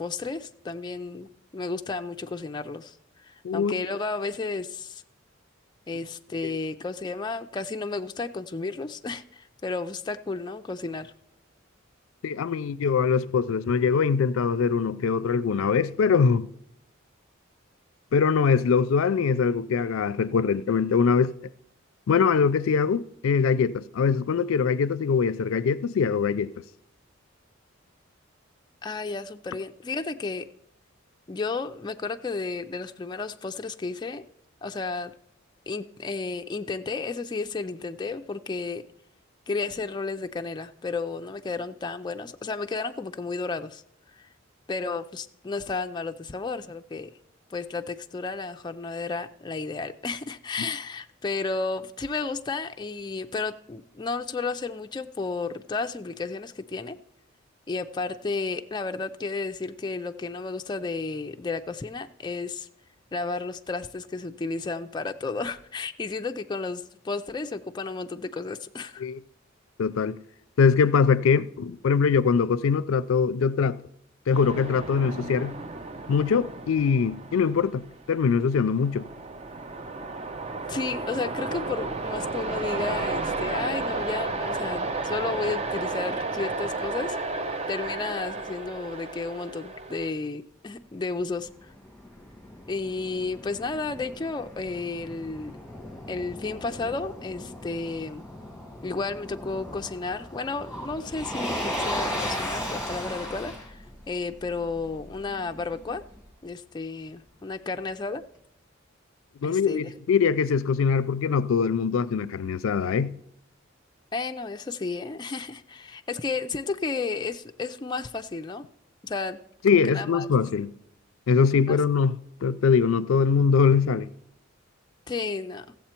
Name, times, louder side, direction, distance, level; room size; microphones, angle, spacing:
voice 1, 0.0-5.0 5.9-11.1 28.8-30.5 31.3-34.2 34.6-35.1 35.7-38.8 39.5-43.8 44.1-44.3 44.7-47.1 47.5-57.0 57.7-62.7 63.1-69.0 80.7-87.2 87.7-91.5 92.7-95.5 96.1-98.2 98.8-106.0 106.4-108.2 109.4-109.9 114.1-118.6 119.0-119.4 119.7-120.3 121.7-121.8 125.1-125.7, left 3 dB, 20° left, 0.4 m, -32 dB
voice 2, 3.4-3.8 6.4-6.6 12.2-16.5 18.1-21.3 22.1-26.5 69.0-69.2 69.8-70.2 70.6-73.8 74.3-75.5 76.1-79.1 109.4-113.1 119.6-120.7 121.3-122.2 122.4-124.1, left 6 dB, 90° left, 0.4 m, -22 dB
sound 1, 74.3-90.1, right 3 dB, 30° right, 0.6 m, -33 dB
Motor vehicle (road), 91.1-106.2, equal, 5° right, 2.2 m, -37 dB
14.5 x 7.5 x 4.4 m
head